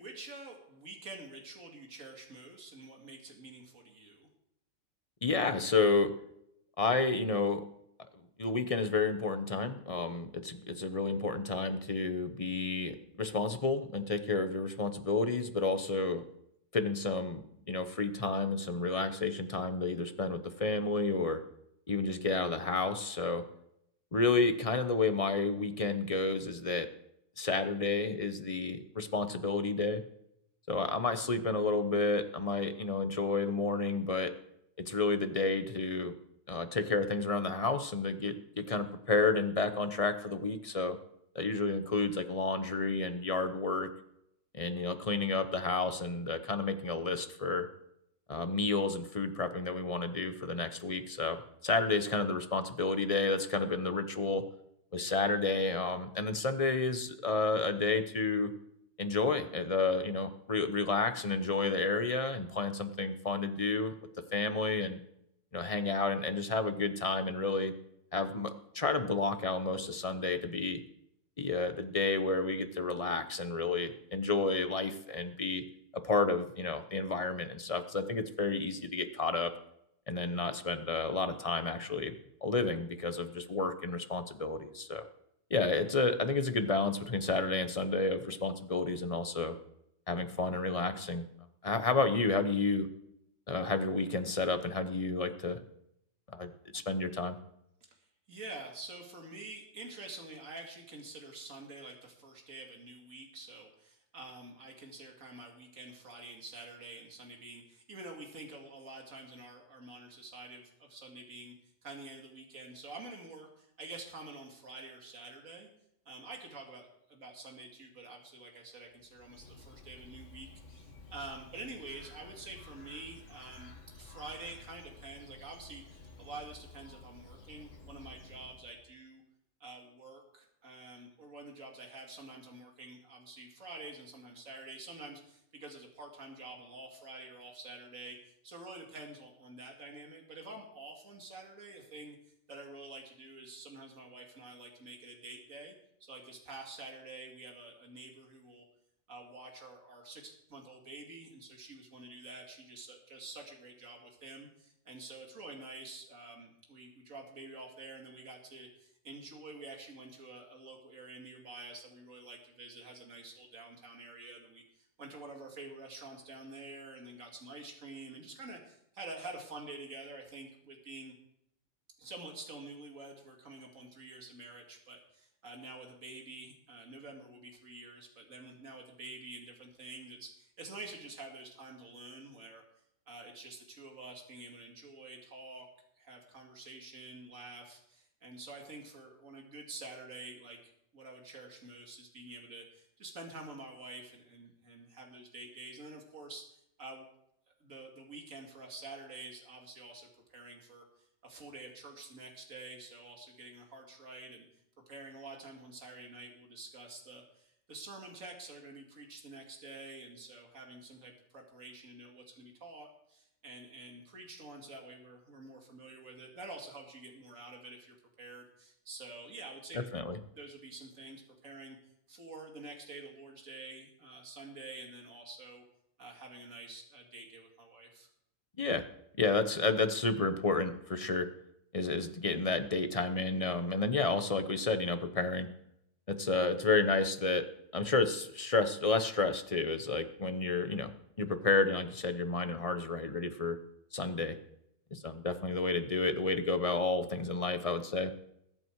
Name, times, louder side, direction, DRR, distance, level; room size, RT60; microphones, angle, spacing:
voice 1, 0.0-4.3 97.9-111.5 111.8-115.7 116.1-129.2 129.6-138.2 138.4-142.2 142.5-145.7 146.0-148.6 149.1-171.1 172.0-182.6 183.1-185.7 186.0-197.1 197.6-200.8 201.2-204.5 204.9-219.8 220.3-221.8 222.1-225.6 226.0-228.1, right 2 dB, 75° right, 1 dB, 2.7 m, -48 dB
voice 2, 5.2-6.1 6.8-7.6 8.4-16.2 16.7-21.4 21.9-23.4 24.1-26.9 27.4-30.0 30.7-34.3 34.8-36.1 36.5-41.0 41.3-43.9 44.5-47.7 48.3-54.4 54.9-58.5 59.0-63.9 64.3-65.0 65.5-67.7 68.1-68.5 68.7-70.8 71.4-75.6 76.0-79.5 80.1-82.1 82.4-85.0 85.5-89.6 90.1-91.3 91.6-92.9 93.5-95.6 96.3-97.4 219.7-220.2 228.6-228.8 229.2-231.3 231.7-235.5 236.1-237.4 237.7-243.6 243.9-244.4 244.9-248.1, left 3 dB, 30° left, 9 dB, 0.9 m, -31 dB
Bird, 118.9-128.9, left 3 dB, 60° left, 1.9 m, -53 dB
21.0 x 8.5 x 4.7 m, 0.77 s
omnidirectional pair, 1.4 m